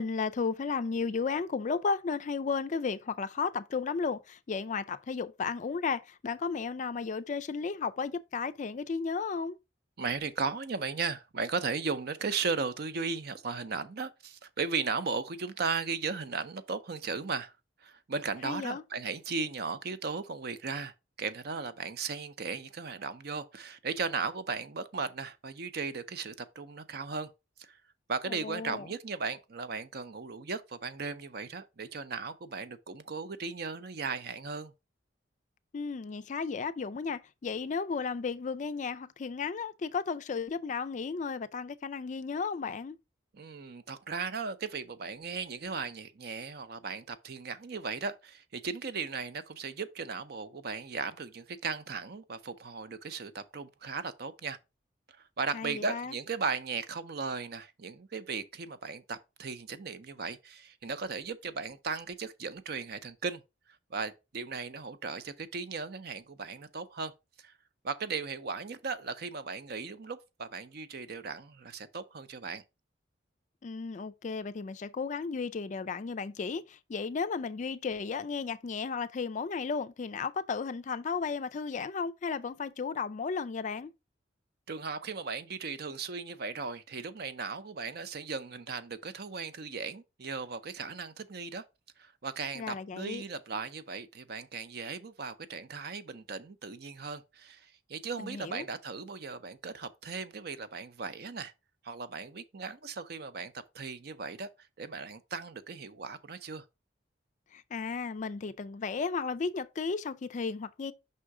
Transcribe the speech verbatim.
Mình là thường phải làm nhiều dự án cùng lúc á, nên hay quên cái việc hoặc là khó tập trung lắm luôn. Vậy ngoài tập thể dục và ăn uống ra, bạn có mẹo nào mà dựa trên sinh lý học á, giúp cải thiện cái trí nhớ không? Mẹo thì có nha bạn nha. Bạn có thể dùng đến cái sơ đồ tư duy hoặc là hình ảnh đó. Bởi vì não bộ của chúng ta ghi nhớ hình ảnh nó tốt hơn chữ mà. Bên cạnh Hay đó vậy? đó, bạn hãy chia nhỏ cái yếu tố công việc ra. Kèm theo đó là bạn xen kẽ những cái hoạt động vô để cho não của bạn bớt mệt nè và duy trì được cái sự tập trung nó cao hơn. Và cái điều quan trọng Ồ, nhất nha bạn là bạn cần ngủ đủ giấc vào ban đêm như vậy đó để cho não của bạn được củng cố cái trí nhớ nó dài hạn hơn. ừm, nghe khá dễ áp dụng đó nha. Vậy nếu vừa làm việc vừa nghe nhạc hoặc thiền ngắn á, thì có thực sự giúp não nghỉ ngơi và tăng cái khả năng ghi nhớ không bạn? Ừm, thật ra đó, cái việc mà bạn nghe những cái bài nhạc nhẹ hoặc là bạn tập thiền ngắn như vậy đó, thì chính cái điều này nó cũng sẽ giúp cho não bộ của bạn giảm được những cái căng thẳng và phục hồi được cái sự tập trung khá là tốt nha. Và đặc Hay biệt vậy đó, ta? những cái bài nhạc không lời nè, những cái việc khi mà bạn tập thiền chánh niệm như vậy thì nó có thể giúp cho bạn tăng cái chất dẫn truyền hệ thần kinh và điều này nó hỗ trợ cho cái trí nhớ ngắn hạn của bạn nó tốt hơn. Và cái điều hiệu quả nhất đó là khi mà bạn nghỉ đúng lúc và bạn duy trì đều đặn là sẽ tốt hơn cho bạn. Ừm, ô vậy thì mình sẽ cố gắng duy trì đều đặn như bạn chỉ. Vậy nếu mà mình duy trì á, nghe nhạc nhẹ hoặc là thiền mỗi ngày luôn, thì não có tự hình thành thói quen mà thư giãn không? Hay là vẫn phải chủ động mỗi lần vậy bạn? Trường hợp khi mà bạn duy trì thường xuyên như vậy rồi thì lúc này não của bạn nó sẽ dần hình thành được cái thói quen thư giãn nhờ vào cái khả năng thích nghi đó. Và càng Ra tập là đi vậy, lặp lại như vậy thì bạn càng dễ bước vào cái trạng thái bình tĩnh tự nhiên hơn. Vậy chứ không mình biết là bạn hiểu. đã thử bao giờ bạn kết hợp thêm cái việc là bạn vẽ nè hoặc là bạn viết ngắn sau khi mà bạn tập thiền như vậy đó để mà bạn tăng được cái hiệu quả của nó chưa? À, mình thì từng vẽ hoặc là viết nhật ký sau khi thiền hoặc nghe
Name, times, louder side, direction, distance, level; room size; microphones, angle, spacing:
voice 1, 0.0-9.6 18.4-18.8 28.3-28.9 35.7-43.0 55.5-56.1 73.6-83.9 92.5-93.2 98.2-98.6 107.5-110.9, left 5 dB, 40° left, 0.4 m, -34 dB
voice 2, 10.0-17.5 17.8-27.3 27.6-27.8 28.1-34.7 43.3-54.6 55.4-63.4 63.9-67.1 67.4-67.5 67.8-72.6 84.7-91.6 92.0-101.5 101.8-106.6, right 4 dB, 55° right, 0.6 m, -37 dB
5.5 x 3.7 x 4.8 m
head